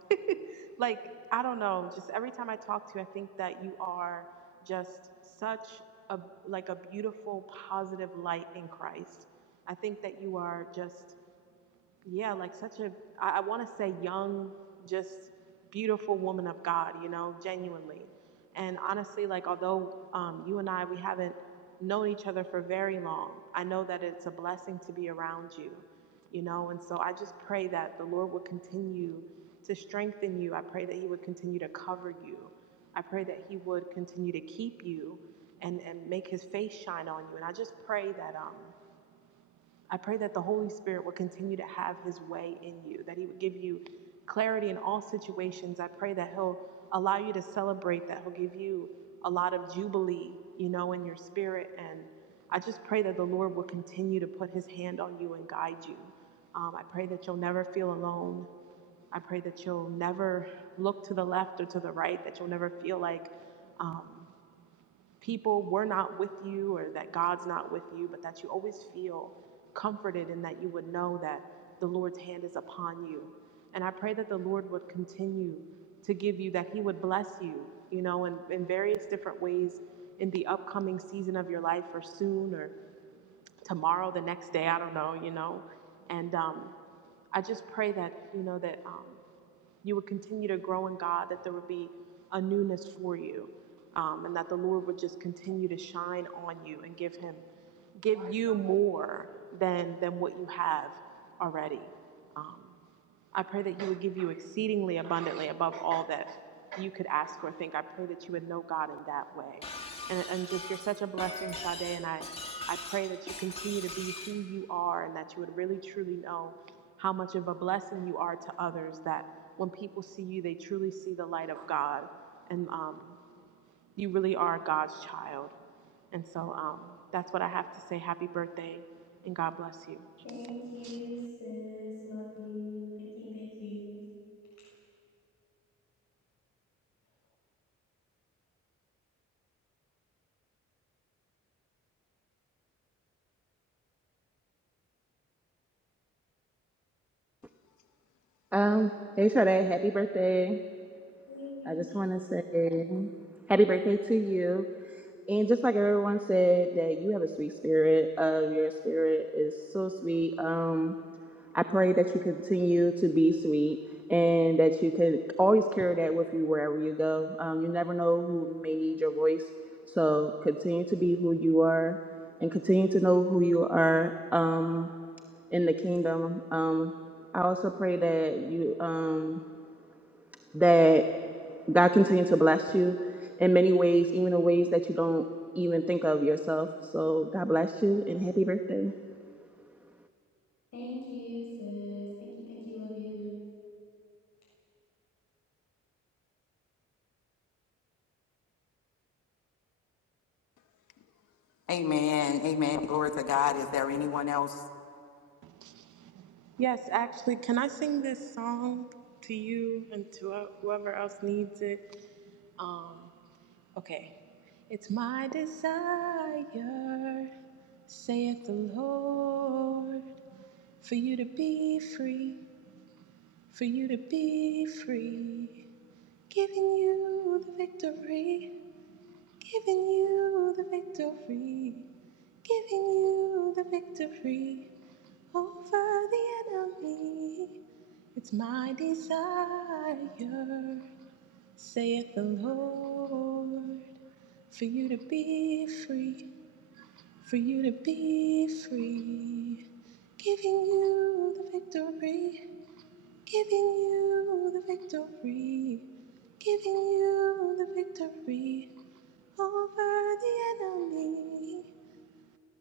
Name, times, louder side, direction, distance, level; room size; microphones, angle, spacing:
voice 1, 0.1-1.0 1.3-4.2 4.7-4.9 5.4-5.8 6.1-9.0 9.7-10.9 12.0-14.5 14.8-15.1 15.7-18.1 18.5-21.4 21.8-25.8 26.3-29.2 29.6-32.5 32.9-35.2 35.6-38.7 39.9-43.8 44.3-46.6 46.9-48.9 49.2-52.1 52.5-56.1 56.5-58.5 59.1-63.2 63.8-64.3 65.2-69.3 69.7-71.4 71.8-73.3 73.7-75.6 76.0-79.7 80.2-82.7 83.6-85.6 86.1-86.7 87.3-89.2 89.8-91.9 92.3-93.5 93.9-97.4 97.9-101.0 101.4-101.9 102.4-102.7 103.3-106.4 106.7-109.7 110.1-112.3 112.7-116.5 117.0-119.2 119.6-122.1 122.5-123.2 124.0-125.5 126.1-128.8 129.2-130.1 205.4-208.9 209.2-212.1 212.6-213.1 213.7-214.1 214.7-217.3 217.9-220.1 220.3-220.4 220.8-222.3 223.5-225.6 226.3-228.5 229.4-231.8 232.4-234.6 235.3-237.5 238.2-240.9 241.3-243.9 244.5-246.3 246.7-252.5 252.7-255.8 256.4-258.7 259.4-261.6, right 12 dB, 80° right, 0.8 m, -33 dB
Shatter, 109.6-114.4, left 2 dB, 20° left, 2.3 m, -41 dB
voice 2, 130.2-134.0 151.3-152.1 190.7-193.4, left 1 dB, 60° left, 7.2 m, -41 dB
voice 3, 148.5-150.6 151.7-153.1 153.5-160.9 161.5-163.8 164.1-169.5 169.9-172.0 172.4-174.9 175.5-176.9 177.3-179.4 180.5-181.0 181.7-185.2 185.5-188.9, right 1 dB, 5° right, 1.1 m, -26 dB
voice 4, 201.7-204.6, left 8 dB, 80° left, 1.4 m, -28 dB
29.5 x 16.5 x 7.5 m
cardioid pair, 65°, 30 cm